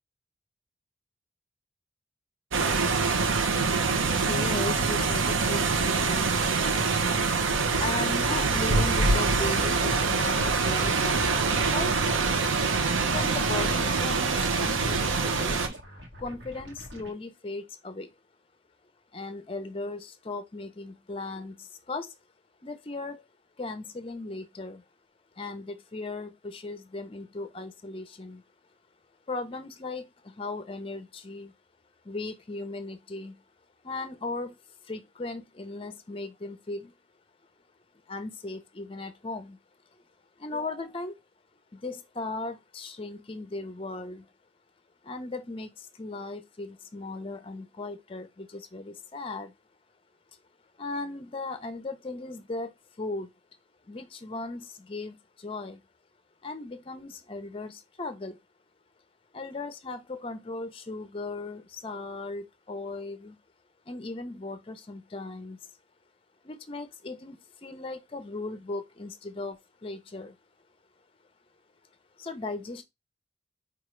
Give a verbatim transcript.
Confidence slowly fades away, and elders stop making plans because they fear canceling later, and that fear pushes them into isolation. Problems like how energy, weak immunity, and or frequent illness make them feel unsafe even at home. And over the time, they start shrinking their world, and that makes life feel smaller and quieter, which is very sad. And the another thing is that food, which once gave joy and becomes elder struggle. Elders have to control sugar, salt, oil, and even water sometimes, which makes eating feel like a rule book instead of pleasure. So digestion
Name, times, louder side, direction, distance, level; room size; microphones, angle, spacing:
sound 1, 2.5-15.7, right 4 dB, 90° right, 0.7 m, -25 dB
voice 1, 4.1-6.3 7.8-11.3 11.7-12.1 13.0-15.7 16.2-18.1 19.1-22.1 22.6-23.2 23.6-24.8 25.4-28.4 29.3-31.5 32.0-33.4 33.8-37.0 38.1-39.6 40.4-41.2 41.7-44.3 45.0-49.5 50.8-53.3 53.8-55.8 56.4-58.4 59.3-63.4 63.9-65.6 66.4-70.3 72.2-72.8, left 3 dB, 30° left, 0.5 m, -37 dB
sound 2, 7.8-17.1, equal, 70° right, 1.2 m, -44 dB
4.8 x 2.4 x 3.1 m
head